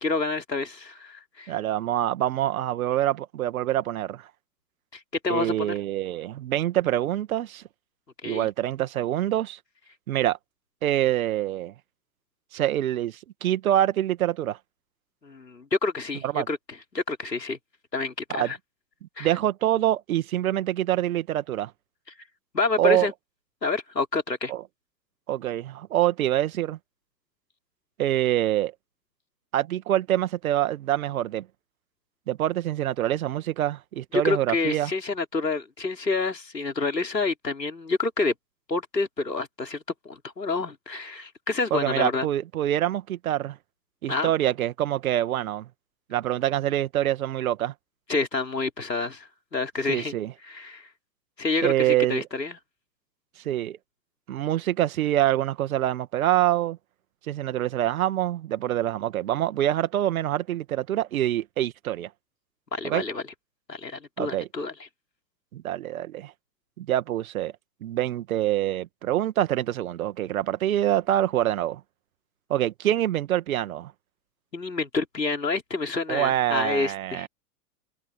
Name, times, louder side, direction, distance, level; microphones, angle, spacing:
voice 1, 0.0-1.5 5.2-5.7 8.2-8.5 15.2-16.6 16.9-17.6 17.9-18.6 19.2-19.3 22.5-23.1 23.6-24.5 34.2-38.3 38.7-39.8 40.1-42.3 44.1-44.3 48.1-50.1 50.5-50.8 51.4-52.6 62.7-63.2 63.7-64.7 74.5-77.3, left 3 dB, 80° left, 4.0 m, -28 dB
voice 2, 1.5-4.3 5.3-7.6 8.2-9.6 10.1-10.4 10.8-11.7 12.5-14.6 16.2-16.5 18.3-18.5 19.2-21.7 22.8-23.1 24.5-24.6 25.3-26.8 28.0-28.7 29.5-31.5 32.3-34.9 41.7-43.6 44.0-45.7 46.1-47.7 49.9-50.3 51.6-52.2 53.4-53.8 54.3-56.8 57.3-62.1 62.8-63.0 64.2-64.5 65.5-66.3 66.8-67.5 67.8-71.8 72.5-73.9 76.1-77.3, right 12 dB, 55° right, 2.3 m, -25 dB
figure-of-eight pair, 95°, 49 cm